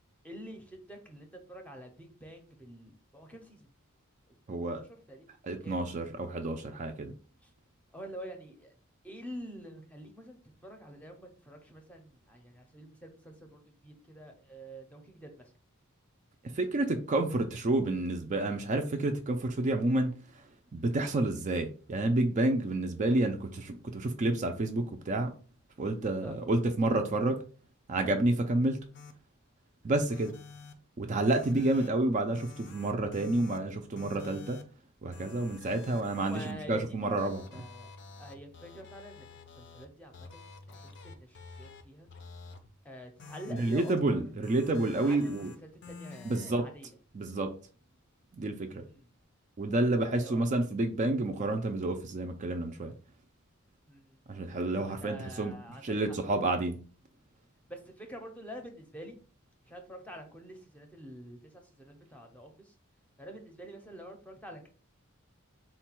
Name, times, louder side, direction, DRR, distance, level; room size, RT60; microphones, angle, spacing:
voice 1, 0.2-3.7 4.7-5.2 5.6-5.8 7.4-7.5 7.9-8.7 9.0-15.5 26.2-26.4 31.7-32.0 36.1-37.9 38.2-42.1 42.8-44.4 44.9-46.9 48.8-49.1 50.1-50.5 53.9-54.2 54.6-56.4 57.7-59.2 59.7-62.7 63.2-64.7, equal, 5° left, 4 dB, 0.6 m, -47 dB
voice 2, 4.5-4.8 5.4-7.1 16.5-20.4 20.7-25.3 25.8-27.4 27.9-28.8 29.8-30.3 31.0-34.6 35.0-37.4 43.6-45.5 46.2-46.6 47.1-47.5 48.3-48.8 49.6-52.9 54.3-55.5 55.8-56.8, right 2 dB, 35° right, 5 dB, 0.4 m, -29 dB
sound 1, 28.9-29.1 30.1-30.7 31.3-31.9 32.3-33.6 34.0-34.6 35.1-36.5 37.2-39.8 40.1-41.8 42.1-42.7 43.2-44.0 44.4-45.6 45.8-46.6, left 4 dB, 55° left, 0.5 m, -49 dB
3.8 x 2.2 x 4.4 m, 0.38 s
head